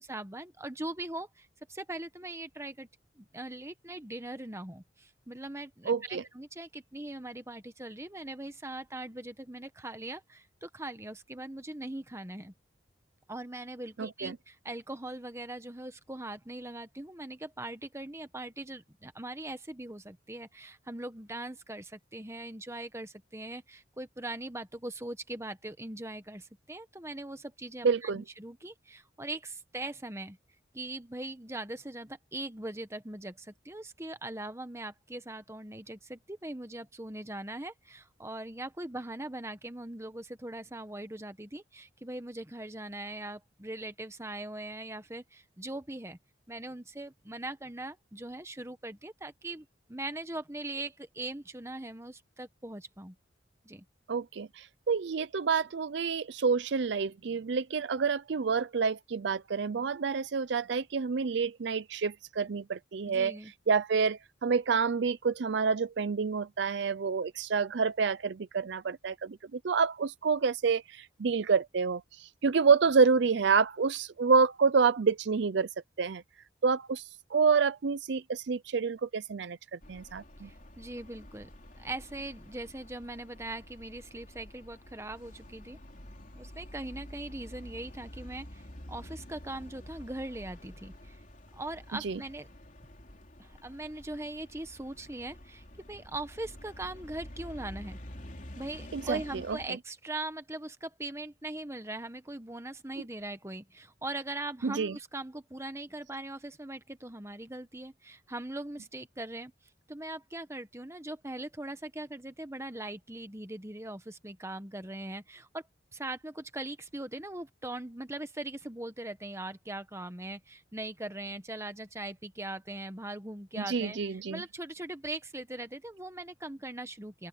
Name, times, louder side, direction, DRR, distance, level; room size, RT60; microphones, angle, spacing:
voice 1, 0.0-2.9 3.2-12.5 13.3-30.4 30.7-46.2 46.5-53.1 53.6-53.8 63.0-63.5 80.4-81.5 81.8-85.8 86.4-91.2 91.5-92.5 93.4-98.0 98.5-109.5 109.9-115.6 115.9-127.3, right 2 dB, 15° right, 1.3 m, -41 dB
voice 2, 5.9-6.2 14.0-14.4 27.8-28.2 54.1-63.4 63.7-75.7 76.0-76.2 76.6-80.5 92.0-92.2 98.9-99.2 99.5-99.6 104.6-104.9 123.6-124.4, right 5 dB, 60° right, 0.5 m, -28 dB
sound 1, 79.8-99.7, left 1 dB, 40° left, 3.7 m, -49 dB
open air
head